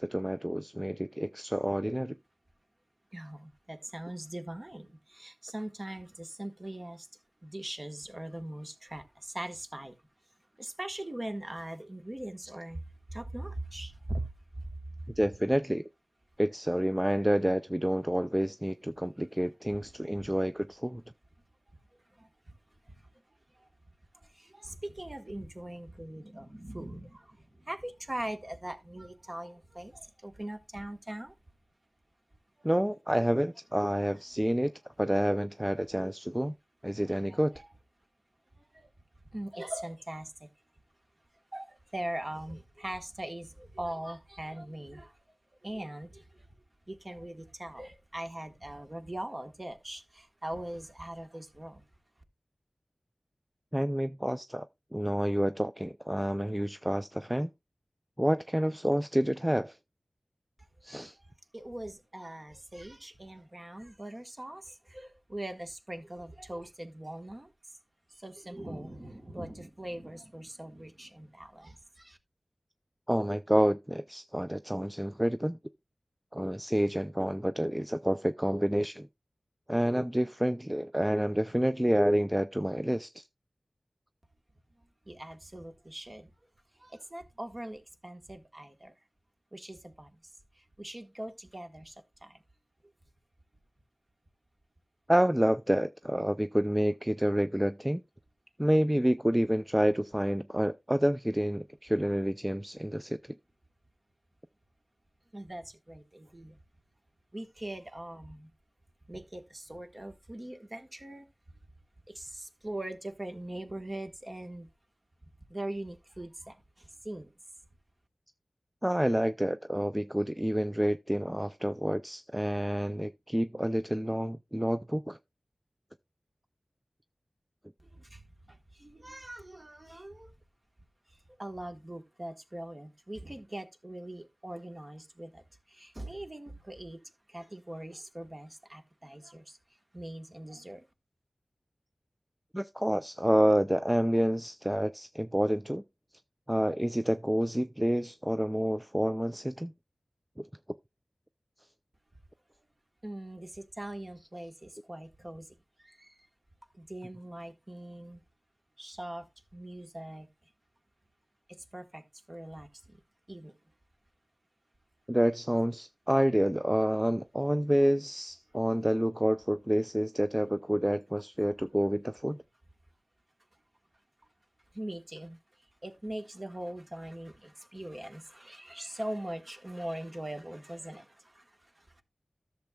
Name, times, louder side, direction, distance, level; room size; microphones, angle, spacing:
voice 1, 0.0-2.2 15.2-15.9 16.4-21.0 32.6-34.7 35.0-36.5 36.8-37.5 53.7-54.7 54.9-57.5 58.2-59.8 60.8-61.2 73.1-75.6 76.3-79.1 79.7-83.2 95.1-98.0 98.6-103.2 118.8-125.2 142.5-145.8 146.5-149.7 150.4-150.5 165.1-172.4, equal, 10° right, 0.4 m, -28 dB
voice 2, 3.1-7.1 7.4-9.9 10.6-12.8 13.1-14.2 24.5-27.4 27.7-31.3 37.0-37.7 39.3-40.3 41.5-45.1 45.6-46.2 46.9-51.8 60.9-61.1 61.5-67.5 68.2-72.2 85.1-86.3 86.8-88.9 89.5-90.1 90.8-91.9 92.2-92.3 105.3-106.6 107.3-108.5 109.1-111.3 112.1-114.7 115.5-116.5 117.0-117.3 128.1-128.2 128.8-130.3 131.4-135.4 135.8-137.0 137.3-139.6 139.9-140.8 153.0-155.4 156.0-156.1 156.8-158.2 158.8-159.2 159.5-160.3 161.7-162.0 162.3-162.7 163.3-163.5 174.7-175.4 175.8-181.0, right 1 dB, 30° right, 1.3 m, -41 dB
13.5 x 7.0 x 2.3 m
wide cardioid pair, 75°, 0 cm